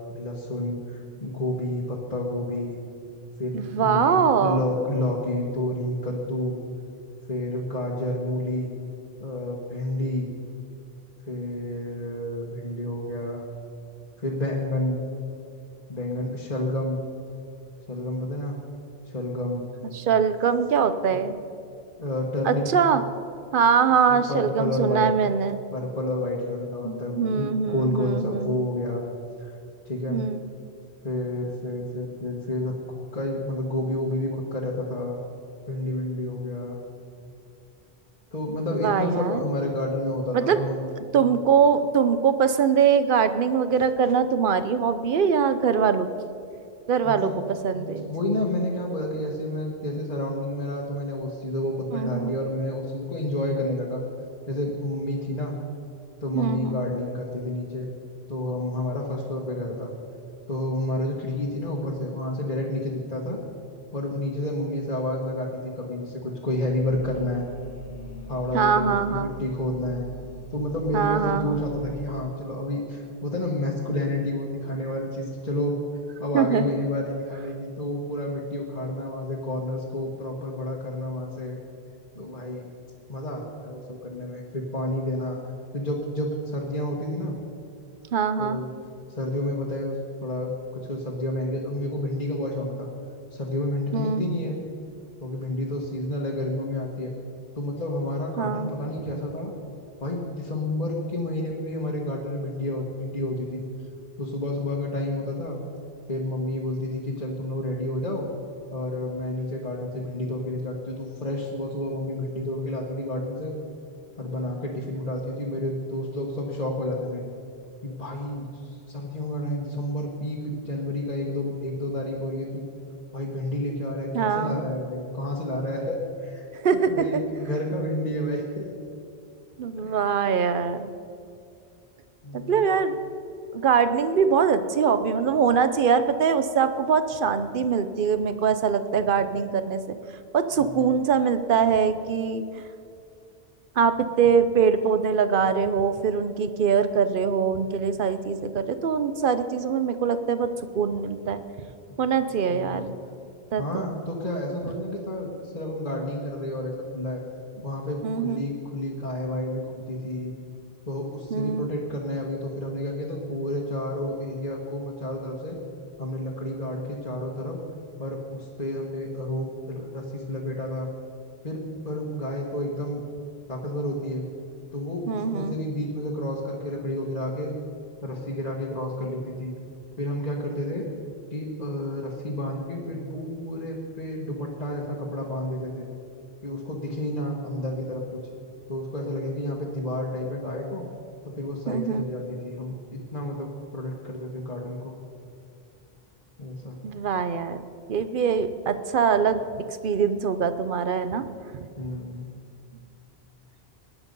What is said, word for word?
लहसुन, गोभी, पत्ता गोभी, फिर लौ वाह। लौकी, तोरी, कद्दू, फिर गाजर, मूली, अ, भिंडी, फिर भिंडी हो गया, फिर बैंगन, बैंगन, शलगम, शलगम पता है ना, शलगम, शलगम क्या होता है? टर्निप, अच्छा। हाँ हाँ, शलगम पर्पल और सुना है वाइट, मैंने। पर्पल और वाइट कलर का होता है, हम्म गोल हम्म गोल सा, हम्म वो हम्म हो गया। ठीक है। हम्म। फिर फिर फिर फिर फिर कई मतलब गोभी वोभी भी खुद का रहता था, भिंडी भिंडी हो गया। तो मतलब ये वाह तो सब यार। हमारे गार्डन में होता था, मतलब तो हम। तुमको तुमको पसंद है गार्डनिंग वगैरह करना, तुम्हारी हॉबी है या घर वालों की? घर वालों को मतलब पसंद है? वही ना, मैंने क्या बोला कि जैसे मैं जैसे सराउंडिंग में रहा तो मैंने उस चीज़ों को खुद में डाल हम्म लिया और मैं उस चीज़ को एंजॉय करने लगा। जैसे मम्मी थी ना, तो हम्म मम्मी हम्म गार्डनिंग करती थी नीचे। तो हम हमारा फर्स्ट फ्लोर पे घर था, तो हमारा जो खिड़की थी ना ऊपर से, वहाँ से डायरेक्ट नीचे दिखता था। और नीचे से मम्मी से आवाज़ लगाती थी कभी, जैसे कुछ कोई हैवी वर्क करना है, फावड़ा हाँ लेके हाँ हाँ मिट्टी खोदना है। तो मतलब मेरे हाँ अंदर से जोश हाँ आता था कि हाँ चलो अभी, होता है ना मैस्कुलिनिटी वो दिखाने वाली चीज़, चलो अब आगे मेरी हाँ। बारी दिखाने की। तो पूरा मिट्टी उखाड़ना, वहाँ से कॉर्नर्स को प्रॉपर बड़ा करना वहाँ से। तो भाई मज़ा आता था वो सब करने में। फिर पानी देना, फिर जब जब सर्दियाँ होती थी ना, हाँ तो हाँ। सर्दियों में बताया थोड़ा कुछ कुछ सब्जियां महंगी, तो मेरे को भिंडी का बहुत शौक था। सर्दियों में भिंडी तो मिलती हम्म। नहीं है, क्योंकि भिंडी तो सीजनल है, गर्मियों में आती है। तो मतलब हमारा गार्डन हाँ। पता नहीं कैसा था भाई, दिसंबर के महीने में भी हमारे गार्डन में भिंडियाँ भिंडी होती थी। तो सुबह सुबह का टाइम होता था, फिर मम्मी बोलती थी कि चल तुम लोग रेडी हो जाओ, और मैं नीचे गार्डन से भिंडी तोड़ के लेके आती थी। तो फ्रेश सुबह सुबह मम्मी भिंडी तोड़ के लाती थी गार्डन से, और बना के टिफिन में डालती थी। मेरे दोस्त लोग सब शौक हो जाते थे कि भाई सर्दियों का टाइम, दिसंबर, पीक जनवरी का एक दो एक दो तारीख हो रही है, तू भाई भिंडी लेके आ रहा है, कैसे ला रहा हाँ। है भाई, कहाँ से ला रहा है? तो भाई घर का भिंडी है भाई। वाह यार। मतलब यार, गार्डनिंग भी बहुत अच्छी हॉबी, मतलब होना चाहिए यार। पता है, उससे आपको बहुत शांति मिलती है, मेरे को ऐसा लगता है गार्डनिंग करने से बहुत सुकून सा मिलता है कि आप इतने पेड़ पौधे लगा रहे हो, फिर उनकी केयर कर रहे हो, उनके लिए सारी चीज़ें कर रहे हो, तो उन सारी चीज़ों में मेरे को लगता है बहुत सुकून मिलता है। होना चाहिए यार, ऐसा तो। हाँ तो क्या ऐसा थोड़ी ना कि था सिर्फ हम गार्डनिंग कर रहे हैं और ऐसा खुला है, वहाँ पे हम्म खुली हम्म खुली गाय वाय भी घूमती थी। तो उससे भी हम्म प्रोटेक्ट करना है अभी, तो फिर हमने क्या किया था, पूरे चारों एरिया को चारों तरफ से हमने लकड़ी काट के चारों तरफ, और उस पे हमने रोप रस्सी से लपेटा था। फिर पर गाय तो एकदम ताकतवर होती है, तो वो हम्म उसमें से हम्म भी बीच में से क्रॉस करके लकड़ी को गिरा के, रस्सी गिरा के क्रॉस कर लेती थी। फिर हम क्या करते थे कि अ, रस्सी बांध के फिर पूरे पे दुपट्टा जैसा कपड़ा बांध देते थे कि उसको दिखे ही ना अंदर की तरफ कुछ। तो उसको ऐसा लगे कि यहाँ पे दीवार टाइप है गाय को, तो फिर वो साइड से हम्म, चल जाती थी। हम इतना मतलब प्रोटेक्ट करते थे गार्डन को, ऐसा। वाह यार, ये भी अच्छा अलग एक्सपीरियंस होगा तुम्हारा, है ना? हम्म।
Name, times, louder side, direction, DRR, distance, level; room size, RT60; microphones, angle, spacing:
voice 1, 0.1-2.8 3.4-6.6 7.3-8.7 9.2-10.3 11.3-13.4 14.2-15.0 15.9-17.0 17.9-18.6 19.1-19.7 21.1-21.2 22.0-22.7 24.1-25.1 25.7-29.0 29.4-29.5 29.8-30.2 31.0-35.2 35.7-36.8 38.3-40.9 47.0-47.3 47.7-54.0 54.5-55.5 56.2-57.9 58.3-59.9 60.5-63.4 63.9-67.4 68.3-70.0 70.5-75.8 76.2-81.6 82.1-82.7 83.1-85.4 85.7-87.3 88.4-88.7 89.1-92.9 93.3-94.6 95.2-97.1 97.5-99.5 100.0-103.6 104.2-105.6 106.1-108.3 108.7-113.5 114.2-117.2 117.8-122.7 123.1-126.5 126.7-128.7 129.8-130.2 132.2-132.7 140.7-140.8 152.5-152.9 153.6-157.2 157.6-160.3 160.9-165.6 166.0-167.6 168.0-170.9 171.4-173.0 173.5-174.2 174.7-177.5 178.0-179.5 180.0-180.9 181.3-185.9 186.4-188.2 188.7-190.8 191.4-194.9 196.4-196.8 201.8-202.2, left 1 dB, 40° left, -3 dB, 1.5 m, -30 dB
voice 2, 3.5-4.6 19.9-21.3 22.4-23.0 23.5-25.6 26.8-28.6 30.1-30.4 38.7-39.4 40.3-40.6 41.1-46.1 46.9-47.3 47.6-48.1 51.9-52.3 56.3-56.8 68.5-69.3 70.9-71.6 76.3-76.6 88.1-88.6 93.9-94.3 98.4-98.7 124.1-124.6 126.5-127.2 129.6-130.9 132.3-133.0 133.5-139.8 140.3-142.4 143.8-151.4 152.0-152.9 153.5-153.9 158.0-158.4 161.3-161.7 175.1-175.6 191.7-192.1 196.8-197.6 197.9-201.3, right 6 dB, 60° right, 12 dB, 0.9 m, -23 dB
sound 1, 66.7-72.1, left 4 dB, 60° left, 1.1 m, -42 dB
20.0 x 9.9 x 5.4 m, 2.5 s
omnidirectional pair, 1.0 m